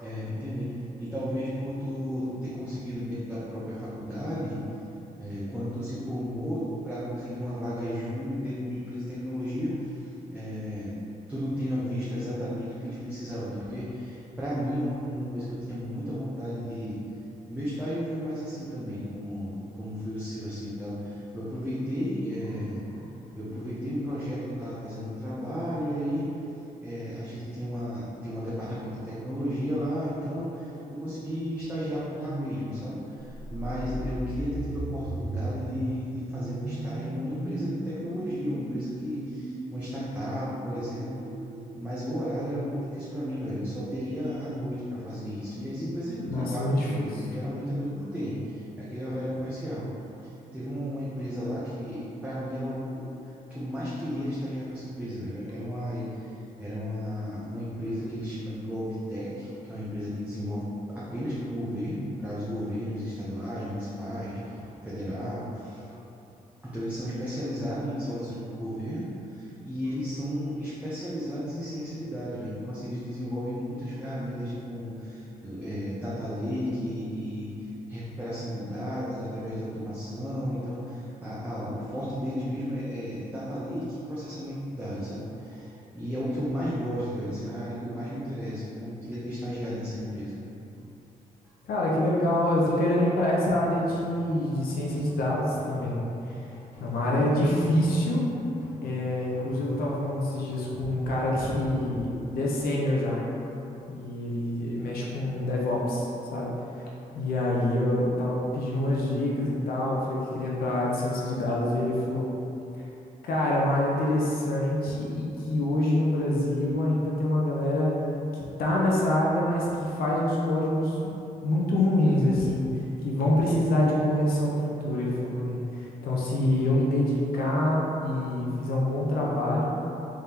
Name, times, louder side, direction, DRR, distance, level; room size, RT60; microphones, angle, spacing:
voice 1, 0.0-4.6 5.2-11.0 11.3-17.0 17.5-26.3 26.8-41.2 41.8-49.9 50.2-53.1 53.5-66.0 66.6-90.4 90.7-90.9 126.5-126.6, equal, 10° right, -10 dB, 0.7 m, -33 dB
sound 1, 33.3-43.2, right 1 dB, 60° right, 0.5 m, -38 dB
voice 2, 46.3-47.2 91.6-96.0 96.3-96.5 96.8-98.3 98.8-103.2 103.9-106.8 107.1-112.3 113.3-117.9 118.3-121.0 121.4-129.7, left 1 dB, 85° left, -4 dB, 0.6 m, -26 dB
sound 2, 93.9-102.1, left 1 dB, 55° left, 0.9 m, -47 dB
3.6 x 3.4 x 2.8 m, 2.9 s
cardioid pair, 110°, 15 cm